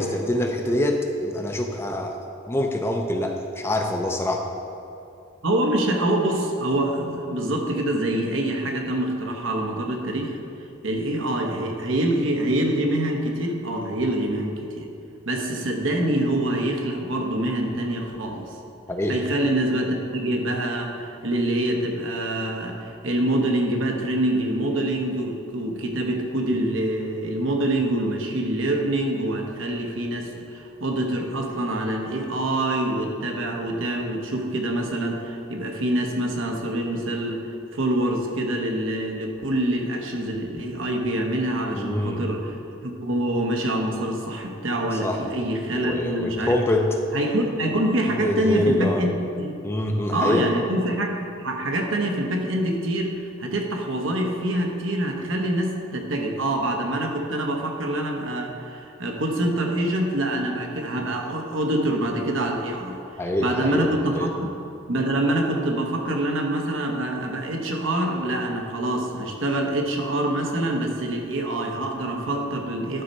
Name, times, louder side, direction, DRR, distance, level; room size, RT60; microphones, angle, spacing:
voice 1, 0.0-2.2 2.5-4.4 18.9-19.2 41.7-42.2 45.0-45.2 45.7-46.9 48.1-49.0 49.6-50.5 63.2-63.9 64.1-64.3, left 1 dB, 10° left, 3 dB, 0.5 m, -25 dB
voice 2, 5.4-10.4 10.8-14.9 15.3-18.5 19.1-42.6 42.8-46.6 47.1-49.1 49.4-49.6 50.1-63.0 63.4-64.5 64.9-73.0, right 1 dB, 70° right, 2 dB, 1.1 m, -25 dB
11.5 x 4.2 x 5.5 m, 2.7 s
head